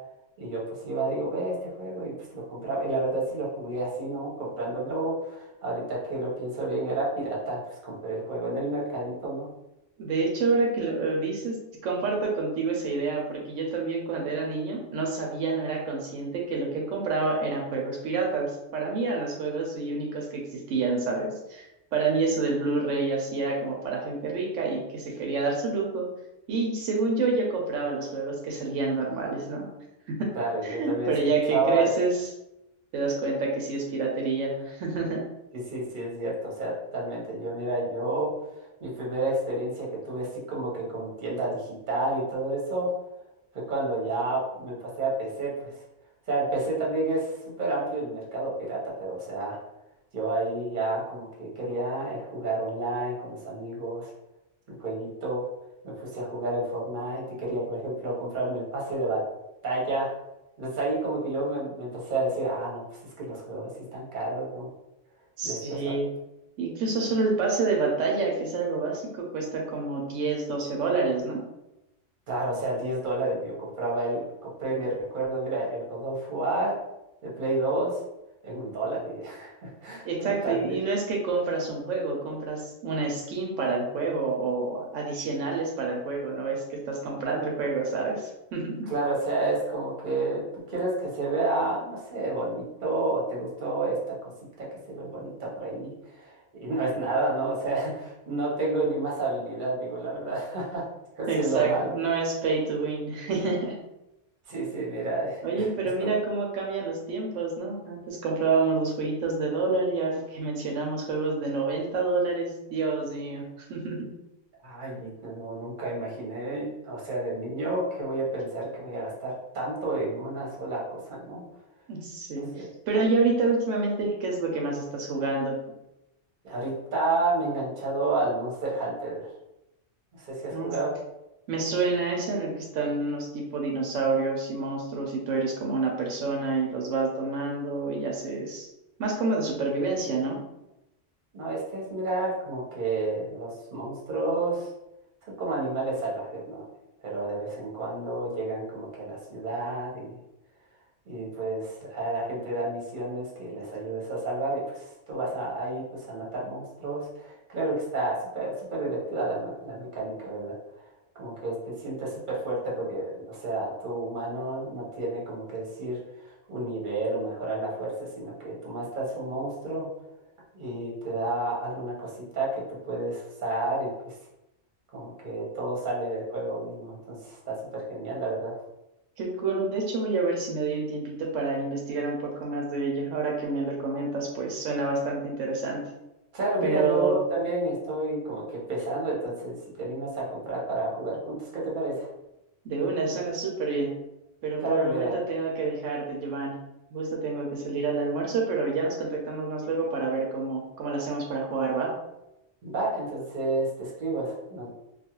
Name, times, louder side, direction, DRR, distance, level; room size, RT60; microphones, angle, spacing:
voice 1, 0.4-9.5 30.3-31.1 31.5-31.9 35.5-38.3 38.6-42.9 43.7-45.8 46.3-49.6 50.1-54.1 54.8-55.4 55.8-59.2 59.6-60.1 60.6-64.7 65.4-65.9 72.3-76.8 77.2-78.0 78.4-80.8 88.9-94.1 94.6-100.8 101.2-102.0 104.5-105.7 106.0-106.1 114.6-121.4 122.4-122.7 126.4-129.3 130.1-130.9 141.3-144.7 145.4-146.7 147.0-150.2 151.1-160.5 161.1-169.9 170.5-174.1 174.9-178.5 186.3-192.1 194.6-195.2 202.6-204.7, right 2 dB, 45° right, -4 dB, 0.9 m, -30 dB
voice 2, 10.0-26.1 26.5-29.7 30.1-30.3 30.6-32.2 32.9-35.2 65.4-66.1 66.6-71.4 80.0-88.9 101.3-103.8 105.4-114.1 121.9-125.6 130.5-130.7 131.5-138.7 139.0-140.4 179.2-185.8 186.6-187.2 192.6-193.9 194.4-196.6 196.9-201.9, right 3 dB, 85° right, 0 dB, 0.9 m, -28 dB
2.3 x 2.3 x 2.9 m, 0.91 s
omnidirectional pair, 1.3 m